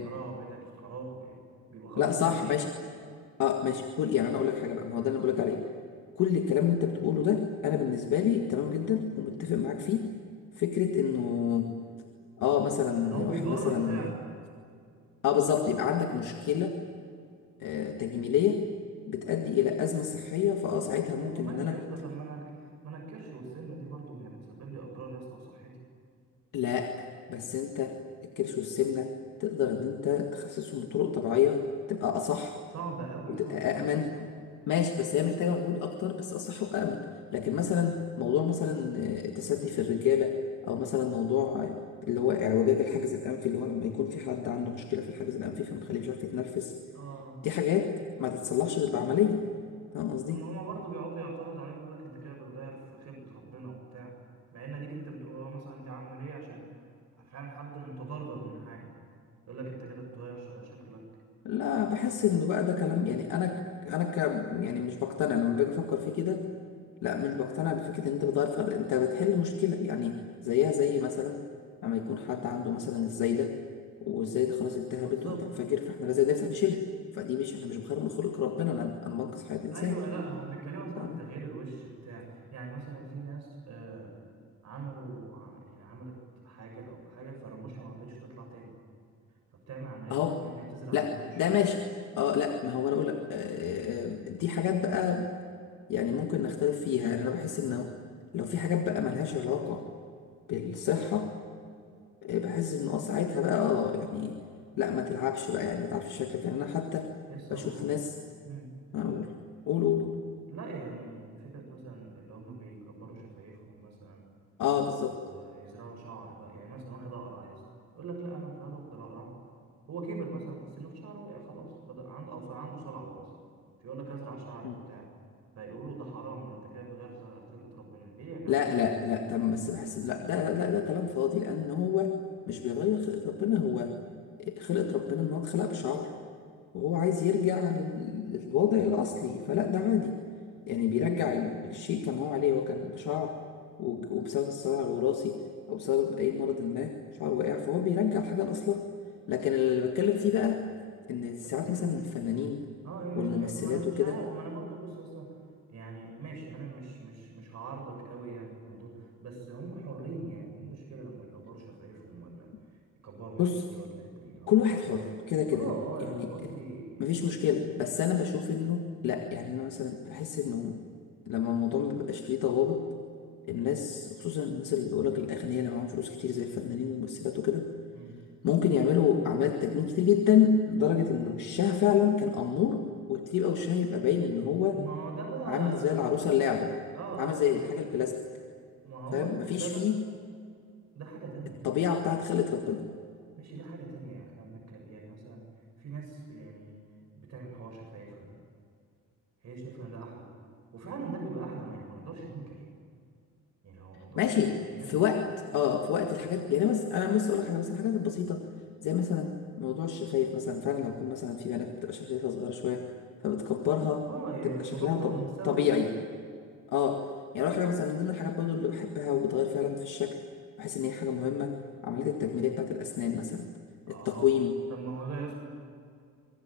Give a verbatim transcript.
لا صح ماشي اه ماشي كل يعني انا اقول لك حاجه بقى، ما هو ده اللي بقول لك عليه. كل الكلام اللي انت بتقوله ده انا بالنسبه لي تمام جدا ومتفق معاك فيه. فكره انه اه مثلا واحد مثلا اه بالظبط يبقى عندك مشكله آه تجميليه بتؤدي الى ازمه صحيه، فاه ساعتها ممكن ان انا ما ننكرش والسن دي برضه يعني بتسبب لي اضرار يا اسطى صحتي. لا بس انت الكرش والسمنه تقدر ان انت تخسسهم بطرق طبيعيه تبقى اصح صعب قوي وتبقى امن. ماشي بس هي محتاجه مجهود اكتر بس اصح وامن. لكن مثلا موضوع مثلا التسدي في الرجاله او مثلا موضوع اللي هو اعوجاج الحاجز الانفي اللي هو لما يكون في حد عنده مشكله في الحاجز الانفي فمخليه مش عارف يتنفس، اه دي حاجات ما تتصلحش غير بعمليه. فاهم قصدي؟ هما برضه بيقعدوا يعترضوا عليك يقول لك انت كده بتغير في خلقة ربنا وبتاع، مع ان دي انت بتقول له مثلا دي عمليه عشان فاهم حد متضرر من حاجه يقول لك انت كده بتغير شكلك. لا بحس انه بقى ده كلام يعني انا انا ك يعني مش بقتنع لما باجي افكر فيه كده. لا مش بقتنع بفكره ان انت بتغير فرق، انت بتحل مشكله يعني زيها زي مثلا لما يكون حد عنده مثلا الزايده والزايده خلاص التهبت وتنفجر فاحنا لازم لازم نشيلها، فدي مش احنا مش بنخرب من خلق ربنا، انا انا بنقص حياه انسان. ايوه لا هم بيتكلموا مثلا عن تغيير الوش بتاع يعني مثلا في ناس آه عملوا يعني عملت حاجه او حاجه فرموشها ما بقتش تطلع تاني فبتعمل عمليه اهو. ان هي تزرع لا ده رموش. ماشي اه لا ما هو انا اقول لك آه، آه، دي حاجات بقى يعني ممكن نختلف فيها. انا بحس انه لو في حاجات بقى ملهاش علاقه بالصحه آه، بحس انه اه ساعتها بقى اه يعني لا ما تلعبش بقى يعني ما تلعبش شكلك. يعني انا حتى لسه بشوف والله. ناس مم. اقول قول قول لا يعني فكرة مثلا اللي هم بيكبروا شفايفهم مثلا اه بالظبط أو يزرعوا شعر بقى يعني مثلا واحد أقرع يا اسطى يقول لك لا أنا مش عايز أفضل أقرع، هو كبر مثلا في السن وشعره وقع خلاص بدأ عنده أو صار عنده صلع مثلا يقول لك أزرع شعري مم. وبتاع فيقولوا ده حرام ده أنت كده بتغير خلقة ربنا ليه يا لا جماعة؟ لا لا تمام بس بحس لا ده لا ده كلام فاضي لان هو مش بيغير خلقة ربنا. هو خلقة ربنا ان هو اتخلق بشعر وهو عايز يرجع لل- للوضع الاصلي، فلا ده عادي يعني بيرجع الشيء كما هو عليه. هو كان بشعر وج- وبسبب الصراع الوراثي او بسبب اي مرض ما شعره وقع فهو بيرجع الحاجه لاصلها. لكن اللي بتكلم فيه بقى ان ساعات مثلا الفنانين اه يعني مثلا والممثلات بمناسبة وكده اه ما انا برضه بص اصلا يعني ماشي انا مش مش مش هعارضك قوي يعني في الموضوع بس هم حرين يعني ايه المشكله لما يكبروا شفايفهم ولا يكبروا بص عينيه ولا كل واحد يقصوا حر كده كده اه اه يعني انا قصدي مفيش مشكلة. بس أنا بشوف إنه لأ يعني أنا مثلا بحس إنه لما الموضوع مبيبقاش ليه ضوابط الناس خصوصا الناس اللي بيقولك الأغنياء اللي معاهم فلوس كتير زي الفنانين والممثلات وكده مم. ممكن يعملوا أعمال تجميل كتير جدا لدرجة إن وشها فعلا كان أمور ويبتدي يبقى وشها يبقى باين إن هو ما هو ده عامل زي بقى العروسة اللعبة، عامل اه زي الحاجة البلاستيك. ما فاهم هو ده مفيش بقى فيه ده حاجه تانية. الطبيعة بتاعت خلقة ربنا. ماشي ده حاجه تانية يعني احنا بنتكلم يعني مثلا في ناس يعني بتعمل حوار شفايفها ده هي شايفه ان ده احلى وفعلا ده بيبقى احلى يعني ما نقدرش ننكر يعني هو موضوع ماشي في التجميل وقت اه في وقت الحاجات يعني بس انا بس اقول لك حاجه مثلا الحاجات البسيطه زي مثلا موضوع الشفايف مثلا فعلا لو يكون مثلا في بنات بتبقى شفايفها صغيره شويه فبتكبرها اه تبقى يعني شكلها تظبط طب نفسها طبيعي. وخلاص. اه يعني اول حاجه مثلا من ضمن الحاجات برضه اللي بحبها وبتغير فعلا في الشكل بحس ان هي حاجه مهمه عمليه التجميليه بتاعت الاسنان مثلا اه التقويم. طب ما هو ده يا اسطى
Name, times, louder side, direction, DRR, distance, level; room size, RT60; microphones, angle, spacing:
voice 1, 0.0-1.4 1.7-2.6 13.0-14.2 21.1-25.8 32.7-34.0 46.9-47.4 50.3-54.1 54.5-56.6 57.2-58.9 59.5-61.1 61.6-62.2 74.9-75.5 79.7-84.1 84.6-88.7 89.7-91.3 107.3-107.9 108.4-108.7 109.0-109.2 110.5-114.3 115.1-117.6 117.9-119.3 119.9-123.3 123.8-125.1 125.5-128.7 151.4-151.9 152.8-155.3 155.7-162.5 163.0-163.4 163.7-165.0 165.5-167.1 177.9-178.2 184.7-186.0 186.9-187.7 188.8-189.8 190.9-191.7 193.4-195.4 195.8-196.8 197.1-198.3 199.4-200.3 200.7-202.6 203.6-205.0 214.1-215.7 223.9-224.3 224.7-225.4, right 4 dB, 60° right, 1 dB, 7.3 m, -41 dB
voice 2, 2.0-2.7 3.4-5.6 6.2-10.1 10.6-11.7 12.4-14.0 15.2-16.8 17.6-18.6 19.1-21.8 26.5-29.1 29.4-32.5 33.4-34.1 34.7-37.0 37.3-40.4 40.6-46.7 47.4-49.4 49.9-50.4 61.4-66.4 67.0-71.4 71.8-73.6 74.0-76.8 77.1-80.0 81.0-81.2 90.1-90.4 90.9-91.8 92.1-95.3 95.9-97.9 98.3-99.8 100.5-101.3 102.2-104.4 104.8-107.1 107.5-108.2 108.9-109.3 109.7-110.2 114.6-115.1 124.6-124.8 128.5-132.2 132.5-133.9 134.4-136.1 136.7-140.2 140.7-143.4 143.8-145.4 145.7-146.9 147.2-148.8 149.3-150.7 151.1-152.6 153.2-154.2 163.4-163.6 164.5-165.7 166.2-166.3 167.0-170.8 171.3-172.8 173.5-177.7 178.4-184.8 185.5-186.7 187.2-188.2 189.1-190.0 191.6-192.8 204.2-204.6 204.9-205.3 205.5-208.5 208.8-212.9 213.2-214.1 214.4-214.5 214.8-215.1 215.4-215.9 216.7-217.1 217.3-220.2 220.6-221.6 221.8-223.5 223.9-224.5, left 8 dB, 85° left, 3 dB, 2.0 m, -29 dB
24.0 x 24.0 x 9.1 m, 2.2 s
cardioid pair, 90°, 30 cm